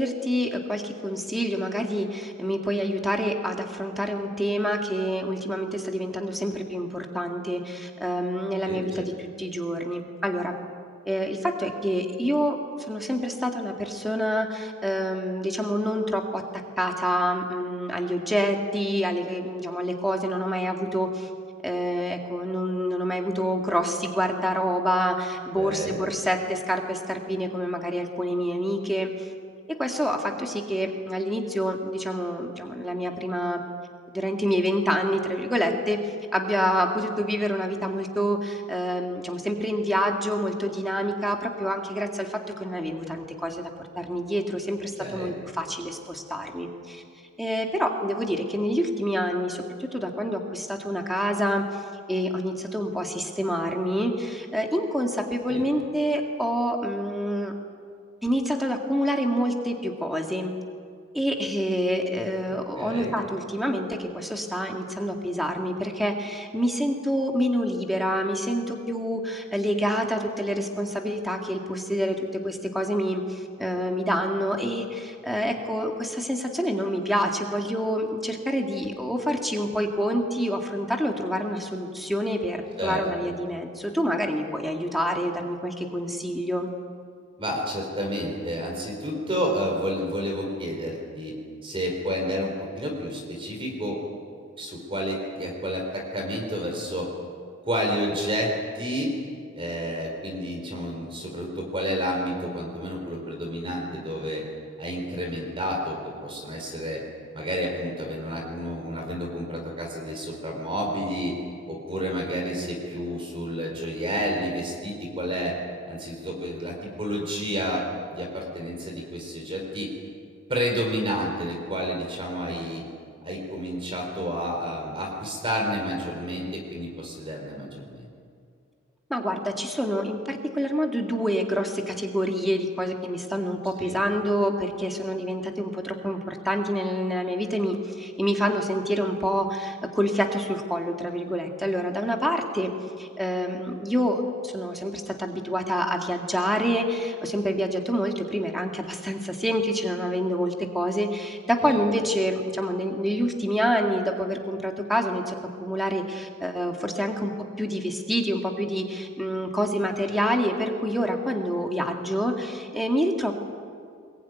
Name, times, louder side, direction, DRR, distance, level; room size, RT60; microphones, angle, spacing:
voice 1, 0.0-10.5 11.0-12.6 12.9-16.4 16.8-21.3 21.6-29.3 29.8-33.6 34.1-43.7 44.0-47.0 47.4-57.5 58.2-60.5 61.1-86.7 129.1-142.7 143.0-155.3 155.6-157.3 157.6-163.3, equal, ahead, 1 dB, 2.0 m, -27 dB
voice 2, 8.6-9.0 25.6-26.0 45.0-45.3 55.5-55.7 62.5-63.1 82.8-83.3 87.4-91.4 91.6-94.0 94.6-97.1 97.6-99.1 99.5-104.4 104.8-107.0 107.3-111.3 111.7-115.5 115.9-117.8 118.1-119.9 120.5-122.8 123.2-128.1 133.8-134.0 151.6-151.8 160.0-160.2, equal, 25° right, 1 dB, 4.1 m, -30 dB
23.5 x 22.0 x 9.4 m, 2.2 s
head